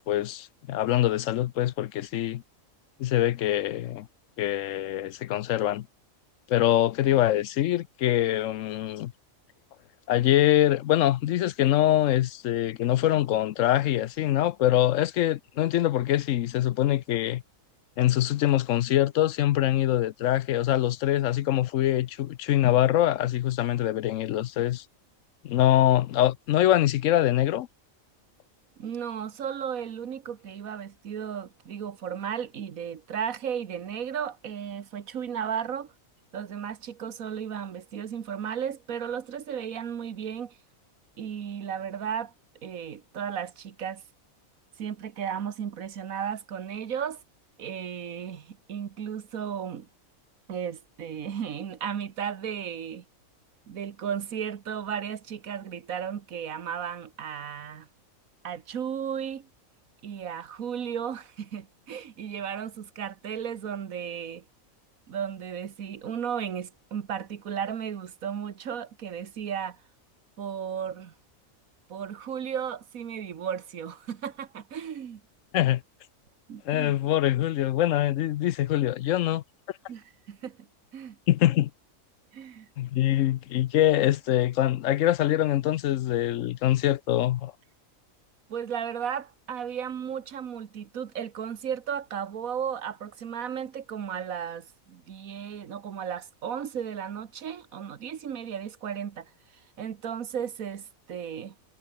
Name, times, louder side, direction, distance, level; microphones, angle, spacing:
voice 1, 0.0-2.4 3.0-4.1 4.4-5.9 6.5-9.1 10.1-17.4 18.0-24.8 25.4-27.7 75.5-75.8 76.7-79.4 81.3-81.7 82.8-87.5, left 13 dB, 75° left, 0.9 m, -24 dB
voice 2, 28.8-35.9 36.3-40.6 41.2-42.3 42.6-44.0 44.8-47.2 47.6-49.9 50.5-53.0 53.7-57.9 58.4-59.5 60.0-64.4 65.1-69.8 70.4-71.1 71.9-75.2 76.5-76.9 79.9-80.7 80.9-81.2 82.3-82.7 88.5-99.3 99.8-101.5, right 8 dB, 80° right, 1.6 m, -34 dB
omnidirectional pair, 1.4 m